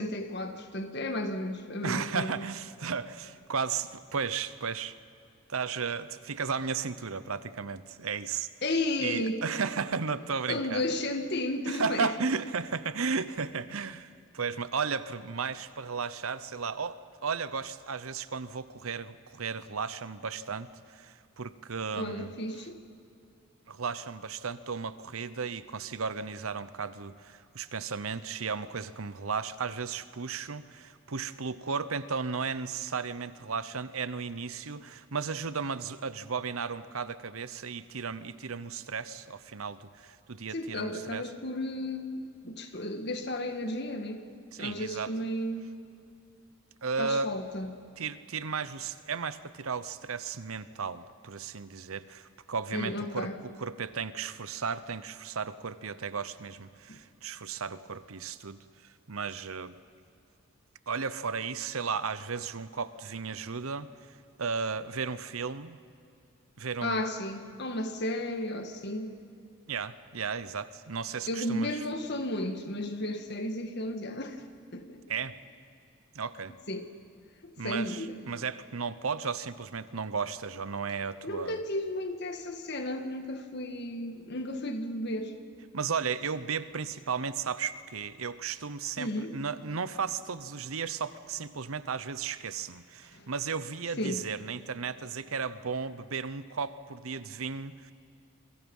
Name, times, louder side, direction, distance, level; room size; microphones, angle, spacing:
voice 1, 0.0-2.4 8.6-9.4 10.5-12.1 21.9-22.8 40.5-44.3 44.6-45.7 47.0-47.7 52.7-53.3 56.9-57.0 66.8-69.1 71.3-74.4 74.7-75.0 76.7-76.9 77.4-78.2 81.2-85.3 89.0-89.3 93.1-93.3 94.0-94.2, left 1 dB, 50° left, 1.8 m, -33 dB
voice 2, 1.8-5.0 5.5-8.5 9.0-10.8 11.7-22.3 23.7-41.2 44.5-45.1 46.8-47.3 48.0-58.6 59.1-59.7 60.9-63.9 64.4-65.8 66.6-67.0 69.7-71.7 75.1-75.4 76.1-76.5 77.6-81.6 85.7-97.9, right 5 dB, 85° right, 0.9 m, -34 dB
28.5 x 23.0 x 5.5 m
head